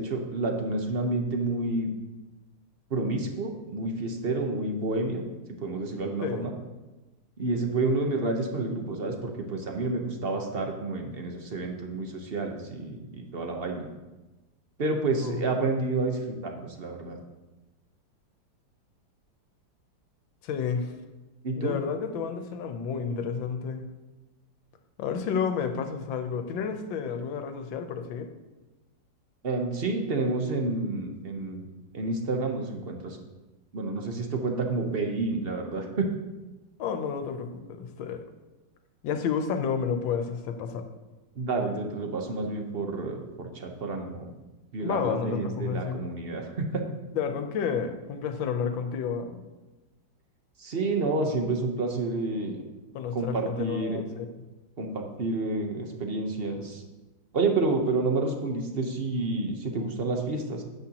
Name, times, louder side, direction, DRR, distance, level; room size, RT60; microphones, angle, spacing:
voice 1, 0.0-1.9 2.9-5.2 5.6-6.5 7.4-13.9 14.8-17.2 21.4-21.7 29.4-31.7 31.9-33.2 33.7-36.1 41.4-44.3 44.7-46.8 50.6-52.6 53.1-54.0 54.8-56.8 57.3-60.6, right 3 dB, 40° right, 3 dB, 0.9 m, -29 dB
voice 2, 20.4-20.9 21.5-23.9 25.0-28.3 36.8-38.2 39.0-40.9 44.8-46.0 47.1-49.4 52.9-54.3, left 6 dB, 80° left, 7 dB, 1.5 m, -31 dB
10.0 x 8.0 x 2.9 m, 1.1 s
omnidirectional pair, 2.1 m